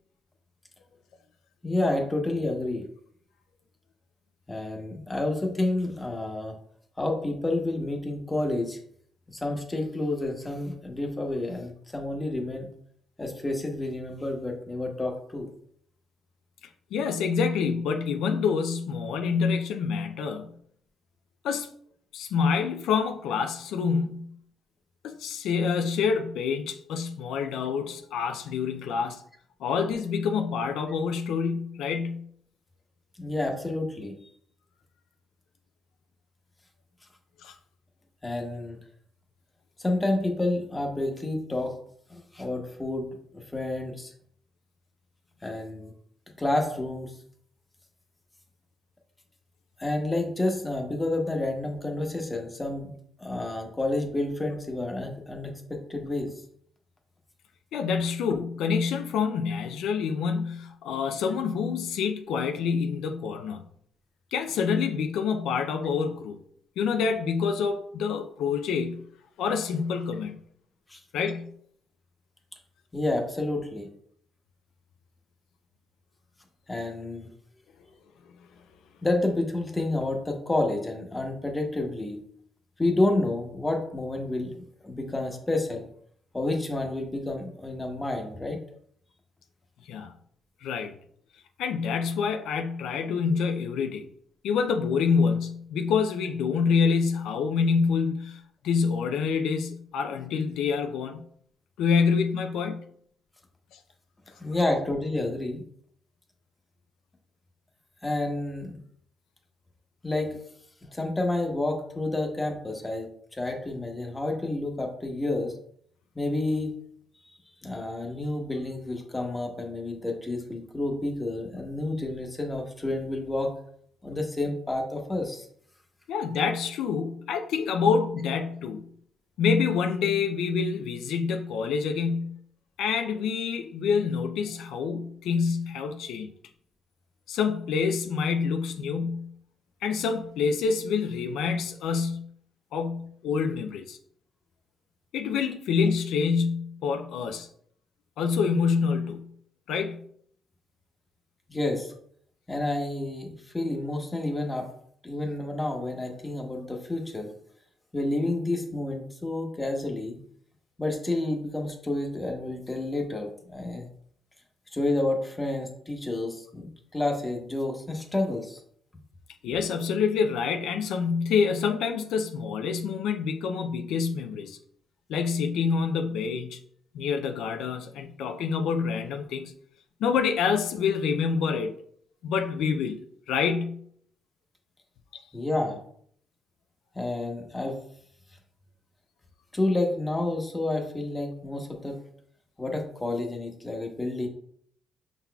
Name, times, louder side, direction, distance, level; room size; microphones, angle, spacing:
voice 1, 1.6-2.9 4.5-6.5 7.0-8.8 9.3-12.7 13.2-15.5 33.2-34.1 38.2-38.8 39.8-41.8 42.1-44.1 45.4-45.9 46.4-47.1 49.8-52.9 53.2-56.3 70.9-71.0 72.9-73.9 76.7-77.3 79.0-82.2 82.8-85.9 86.3-88.6 104.4-105.6 108.0-108.7 110.0-110.4 110.9-115.6 116.1-116.7 117.6-123.5 124.0-125.5 151.5-151.9 152.5-154.7 155.0-157.3 157.9-160.2 160.8-163.9 164.7-168.6 185.3-185.8 186.9-187.8 189.5-192.0 192.6-194.3, left 2 dB, 15° left, 1.0 m, -29 dB
voice 2, 16.9-20.5 21.4-21.7 22.1-24.3 25.0-29.2 29.6-32.3 37.4-37.6 57.7-63.6 64.3-66.4 66.8-69.0 69.4-70.4 71.1-71.5 89.8-90.1 90.6-91.0 91.6-94.1 94.4-101.2 101.8-102.8 103.7-103.8 126.1-128.8 129.4-132.4 132.8-136.3 137.3-139.3 139.8-142.3 142.7-144.0 145.1-147.5 148.2-149.3 149.7-150.0 169.4-174.6 175.1-176.6 176.9-179.5 180.0-181.7 182.2-183.0 183.3-183.8, left 6 dB, 85° left, 0.3 m, -27 dB
5.6 x 3.9 x 2.2 m
cardioid pair, 90°, 0 cm